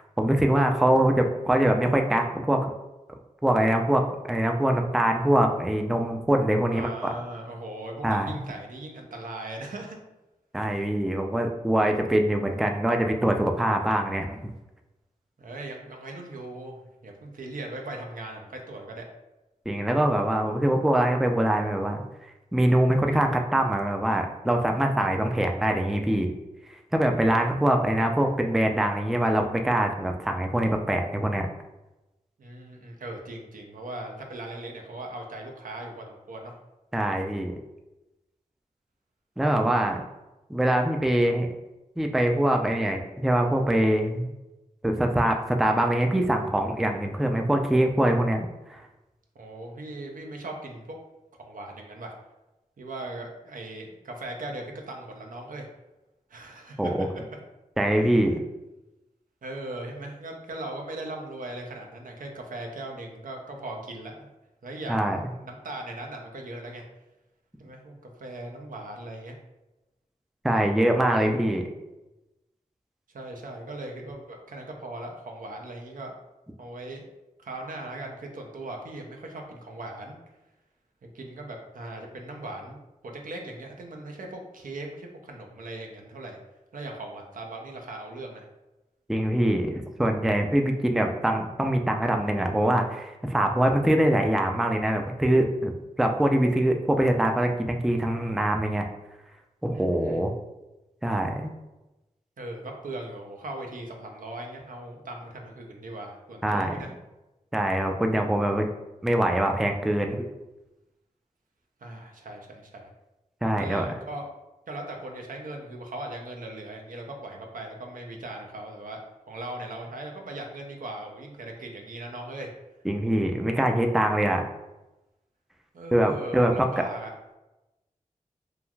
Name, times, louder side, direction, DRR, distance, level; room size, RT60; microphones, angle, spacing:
voice 1, 0.0-2.7 3.4-4.0 4.3-6.9 8.0-8.3 10.5-14.4 19.7-22.0 22.5-26.3 26.9-31.5 36.9-37.5 39.4-40.0 40.5-41.5 42.0-44.3 44.8-48.8 56.8-57.1 57.8-58.3 64.9-65.2 70.4-71.6 89.1-98.9 99.6-100.3 101.0-101.5 106.4-106.7 107.5-108.7 109.0-110.2 113.4-113.9 122.9-124.4 125.9-126.7, right 1 dB, ahead, 3 dB, 0.3 m, -23 dB
voice 2, 6.7-10.0 15.4-16.8 17.0-19.1 32.4-36.6 39.5-40.0 49.4-51.0 51.4-52.1 52.8-55.7 56.3-57.1 58.0-58.2 59.4-64.3 64.6-66.8 67.6-69.4 70.9-71.6 73.1-76.1 76.6-77.1 77.4-80.2 81.1-86.4 86.7-88.5 99.7-100.2 102.4-106.9 111.8-112.9 113.6-114.3 114.7-119.0 119.3-122.5 125.7-127.1, right 2 dB, 75° right, 1 dB, 0.5 m, -39 dB
3.1 x 2.4 x 2.2 m, 1.0 s
cardioid pair, 40°, 14 cm